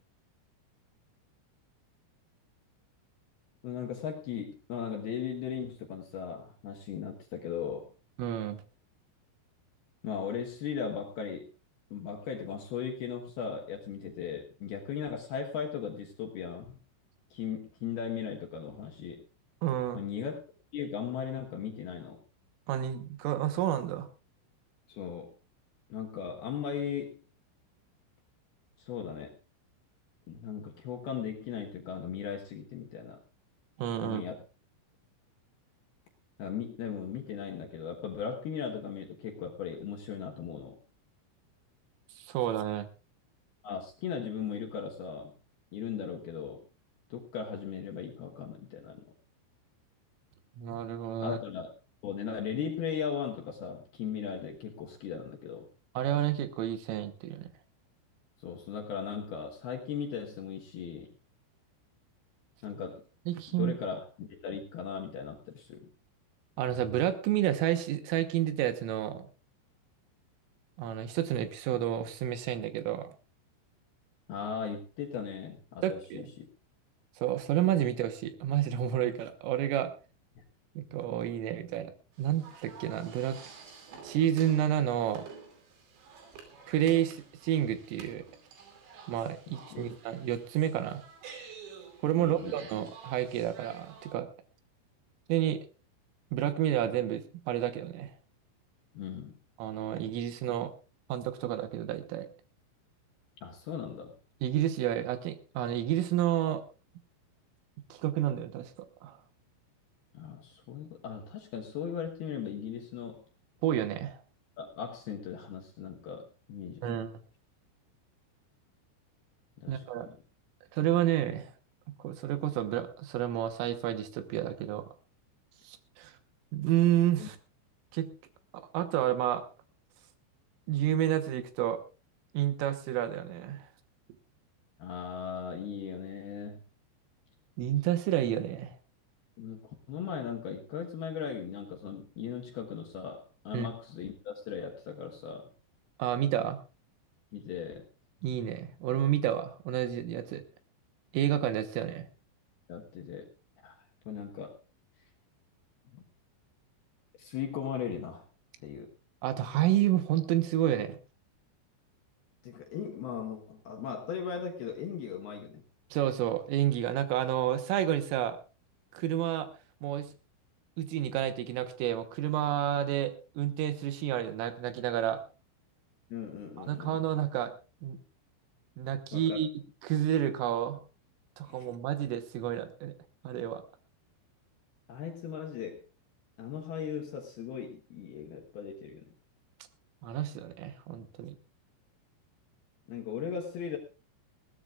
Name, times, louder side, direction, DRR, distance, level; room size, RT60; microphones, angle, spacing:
voice 1, 3.6-7.9 10.0-11.5 11.9-16.8 17.3-19.2 19.9-20.4 20.7-22.2 24.9-25.3 25.9-27.2 28.8-29.4 30.3-33.2 34.0-34.4 36.4-40.8 43.6-45.3 45.7-46.6 47.1-49.0 51.2-51.7 52.0-55.7 58.4-61.1 62.6-63.0 63.5-65.9 74.3-76.5 80.4-80.5 89.7-89.9 92.2-92.7 98.9-99.3 103.4-104.2 110.1-113.2 114.6-117.0 119.6-120.2 127.2-127.3 134.8-136.6 139.4-145.5 147.3-147.9 152.7-153.3 153.6-153.8 154.1-154.5 155.9-156.0 157.2-158.3 158.6-158.9 162.4-165.6 176.1-177.0 179.1-179.4 181.5-181.7 184.9-185.9 186.4-189.1 192.9-193.8, left 7 dB, 65° left, 2 dB, 2.6 m, -38 dB
voice 2, 8.2-8.6 19.6-20.0 22.7-24.1 33.8-34.2 42.2-42.9 50.6-51.4 56.0-57.5 63.3-63.7 66.6-69.3 70.8-73.1 75.8-76.2 77.2-79.9 80.8-81.9 82.2-83.4 84.0-85.3 86.7-88.3 89.1-91.0 92.0-94.3 95.3-95.7 96.3-98.1 99.6-100.7 101.1-102.3 104.4-106.6 107.9-108.7 109.0-109.2 113.6-114.2 116.8-117.2 119.7-120.1 120.7-121.5 121.9-124.9 125.7-126.1 126.5-127.4 127.9-128.1 128.5-129.4 130.7-131.8 132.3-133.7 137.6-138.8 143.5-143.7 146.0-146.6 148.2-150.4 151.1-152.1 159.2-161.0 165.9-168.4 168.9-169.5 169.8-170.1 170.8-175.2 176.6-177.5 177.8-178.0 178.8-179.5 179.8-180.8 181.4-182.9 183.2-183.6 190.0-191.4, right 11 dB, 80° right, 9 dB, 3.7 m, -30 dB
sound 1, 82.1-94.1, right 6 dB, 60° right, 4.7 m, -51 dB
20.0 x 17.0 x 2.4 m, 0.33 s
omnidirectional pair, 5.9 m